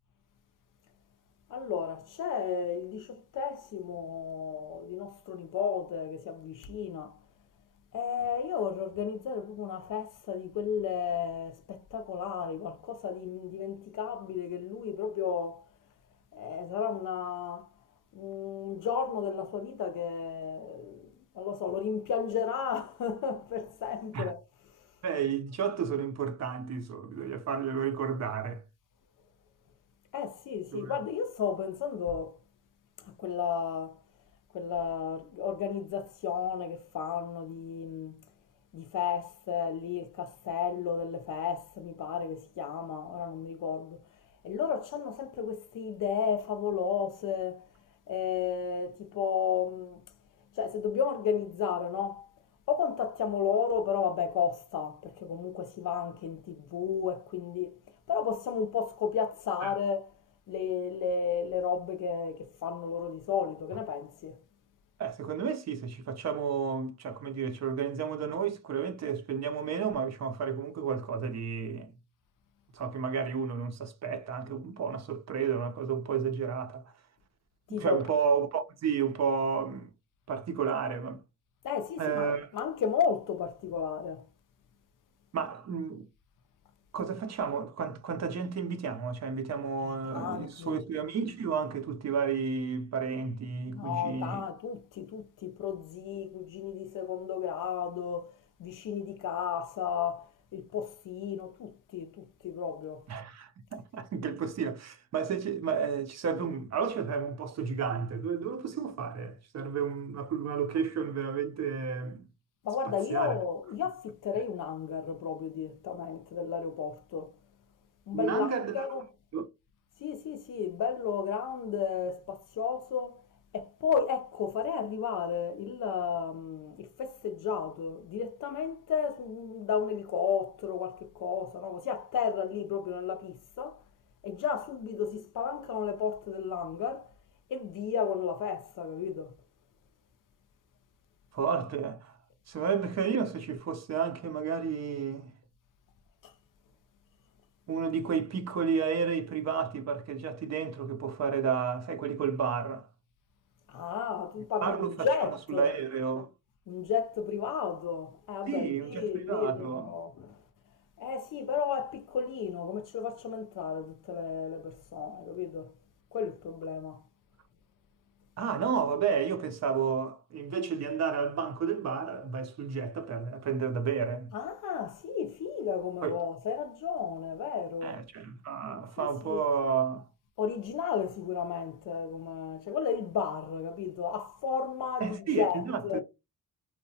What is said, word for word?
Allora, c'è il diciottesimo di nostro nipote che si avvicina e io vorrei organizzare proprio una festa di quelle spettacolari, qualcosa di indimenticabile che lui proprio eh, sarà una- un giorno della sua vita che non lo so, lo rimpiangerà per sempre. Eh, i diciotto sono importanti, insomma, bisogna farglielo ricordare. Eh sì, sì, guarda, io stavo pensando a quella, quella organizzazione che fanno di, di feste, lì il castello delle feste, mi pare che si chiama, ora non mi ricordo. E loro hanno sempre queste idee favolose, eh, tipo, mh, cioè se dobbiamo organizzare, no? O contattiamo loro, però vabbè costa, perché comunque si va anche in T V e quindi però possiamo un po' Eh, scopiazzare le, le- le robe che, che fanno loro di solito, che ne pensi? eh, secondo me sì, se ci facciamo, cioè come dire, ce lo organizziamo da noi, sicuramente spendiamo meno, ma riusciamo a fare comunque qualcosa di, so, che magari uno non si aspetta, anche un po' una sorpresa, una cosa un po' esagerata, cioè un Tipo, po', un po' così, un po' mh, particolare. Ma, eh sì sì, ma, eh, ma anche molto particolare. ma, mh, cosa facciamo? Quant- quanta gente invitiamo? Cioè invitiamo eh, Tanti, solo i suoi amici o anche tutti i vari parenti, no, ta- cugini? tutti, tutti, prozii, cugini di secondo grado, vicini di casa, il postino, tutti, tutti proprio. Anche il postino. Ma, se ci, ma, eh, ci serve un... Allora ci serve un posto gigante. Dove, dove lo possiamo fare? Ci serve un- una, una location veramente Ma guarda, spaziale. io, io affitterei un hangar proprio direttamente dell'aeroporto. Un Un hangar bell'hangar, dell'aeroporto? sì, sì, sì, bello grande, spazioso. E poi, ecco, farei arrivare il, um, il festeggiato direttamente su- da un elicottero, qualche cosa, no? Così a terra lì proprio nella pista e già subito si spalancano le porte dell'hangar e via con la festa, capito? Forte. Sarebbe carino se ci fosse anche magari uno di quei piccoli aerei privati parcheggiati dentro che può fare da, sai, quelli col bar. Ah, tu Il parli bar lo di facciamo jet, sull'aereo. un jet privato. Eh vabbè, Sì, un jet lì, lì privato. no. Eh sì, però è piccolino, come ce lo facciamo entrare tutte le, le persone, capito? Quello è il problema. Ah no, vabbè, io pensavo invece di andare al banco del bar, vai sul jet a, prendere a prendere da bere. Ah, sì, figa come Poi, cosa, hai ragione, eh, vero? cioè, fa, Sì, fa un sì. po'... Originale sicuramente, come... cioè quello è il bar, capito? A forma Eh di sì, jet. esatto.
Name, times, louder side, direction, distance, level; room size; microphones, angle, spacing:
voice 1, 1.5-7.2 7.9-15.7 16.3-17.7 18.1-21.1 21.3-24.4 30.1-32.4 33.0-34.0 34.5-38.2 38.7-44.0 44.4-47.7 48.1-50.0 50.6-52.3 52.7-57.7 58.1-60.1 60.5-64.4 77.7-78.0 81.6-84.2 90.1-90.8 93.7-103.0 112.6-117.3 118.1-119.0 120.0-123.2 123.5-133.8 134.2-137.1 137.5-139.3 153.7-155.7 156.7-160.4 161.0-165.7 166.1-167.0 174.3-178.0 179.0-179.4 180.4-186.0, left 7 dB, 60° left, 0.5 m, -33 dB
voice 2, 25.0-28.6 30.7-31.0 59.6-59.7 65.0-71.9 72.7-76.8 77.7-79.9 80.3-81.2 82.0-82.5 85.3-86.1 86.9-94.4 103.1-112.3 112.8-113.4 118.1-118.9 119.3-119.5 141.3-142.1 142.5-145.3 147.7-152.9 154.6-156.3 158.5-159.9 168.4-174.3 176.0-176.2 177.8-180.1 185.0-186.0, right 6 dB, 50° right, 0.5 m, -32 dB
2.8 x 2.1 x 2.7 m
wide cardioid pair, 155°, 36 cm